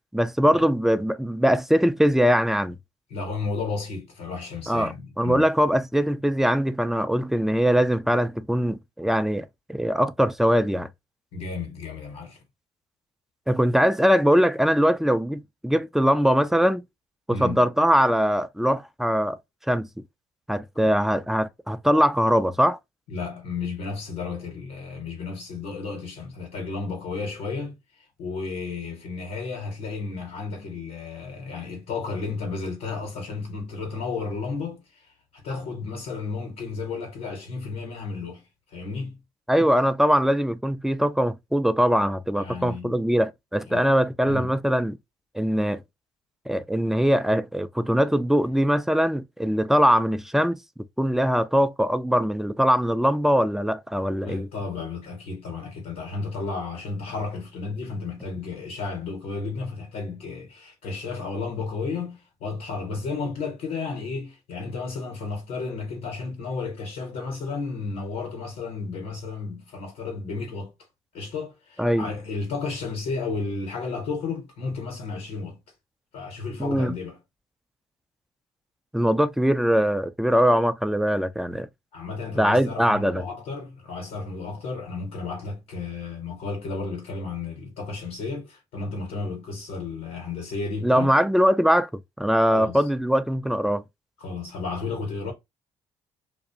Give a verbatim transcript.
بس برضه ب- ب- باساسيات الفيزياء يعني عندي. لا هو الموضوع بسيط في الألواح الشمسية اه يعني. انا بقول لك هو باساسيات الفيزياء عندي، فانا قلت ان هي لازم فعلا تكون يعني اكتر سواد يعني. جامد جامد يا معلم. كنت عايز اسالك، بقول لك انا دلوقتي لو جبت جبت لمبه مثلا مم. وصدرتها على لوح آه، شمسي، هت... هت... هت... هتطلع كهرباء صح؟ لا مش بنفس درجة ال مش بنفس إضاءة إضاءة الشمس، هتحتاج لمبة قوية شوية. وفي النهاية هتلاقي إنك عندك ال يعني الطاقة اللي أنت بذلتها أصلا عشان تن- تنور اللمبة، هتاخد مثلا ممكن زي ما بقول لك كده عشرين في المية منها من اللوح. فاهمني؟ ايوه انا طبعا لازم يكون في طاقه مفقوده، طبعا هتبقى طاقه يعني مفقوده كبيره، بس انا بتكلم مم. مثلا ان ان هي فوتونات الضوء دي مثلا اللي طالعه من الشمس بتكون لها طاقه اكبر من اللي طالعه من اللمبه، ولا لا ولا ايه؟ بالطبع بالط- اكيد طبعا اكيد انت عشان تطلع عشان تحرك الفوتونات دي فانت محتاج اشعه ضوء قويه جدا، فتحتاج كشاف او لمبه قويه وتتحرك. بس زي ما قلت لك كده يعني ايه، يعني انت مثلا فلنفترض انك انت عشان تنور الكشاف ده مثلا نورته مثلا بمثلا فلنفترض ب مية واط قشطه. ع- ايوه. الطاقه الشمسيه او الحاجه اللي هتخرج ممكن مثلا عشرين واط. فشوف الفرق قد مم. ايه بقى. الموضوع كبير، كبير قوي يا عمر، خلي بالك يعني. عامة انت ده لو عايز عايز تعرف قعده ده. الموضوع اكتر لو عايز تعرف الموضوع اكتر انا ممكن ابعت لك آه، مقال كده برضه بيتكلم عن الطاقة الشمسية. طالما انت مهتم بالقصة الهندسية دي لو بتاع. معاك دلوقتي بعته، انا خلاص. فاضي دلوقتي ممكن اقراه. خلاص هبعته لك وتقراه.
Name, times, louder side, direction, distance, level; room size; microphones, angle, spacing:
voice 1, 0.1-2.8 4.7-10.9 13.5-16.8 17.3-19.4 19.7-19.9 20.5-22.8 39.5-45.0 45.3-45.8 46.5-50.6 51.0-54.5 71.8-72.1 76.6-76.9 78.9-81.7 82.3-83.2 90.8-91.9 92.2-93.8, equal, 5° right, 0.3 m, -22 dB
voice 2, 3.1-5.5 11.3-12.4 17.3-17.7 20.8-20.9 23.1-27.8 28.2-38.4 38.7-39.2 42.4-43.0 43.7-43.9 44.2-44.5 54.2-70.7 71.1-75.6 76.1-77.2 81.9-91.1 92.5-92.8 94.2-95.3, left 4 dB, 80° left, 0.8 m, -33 dB
2.3 x 2.0 x 2.6 m
supercardioid pair, 55°, 12 cm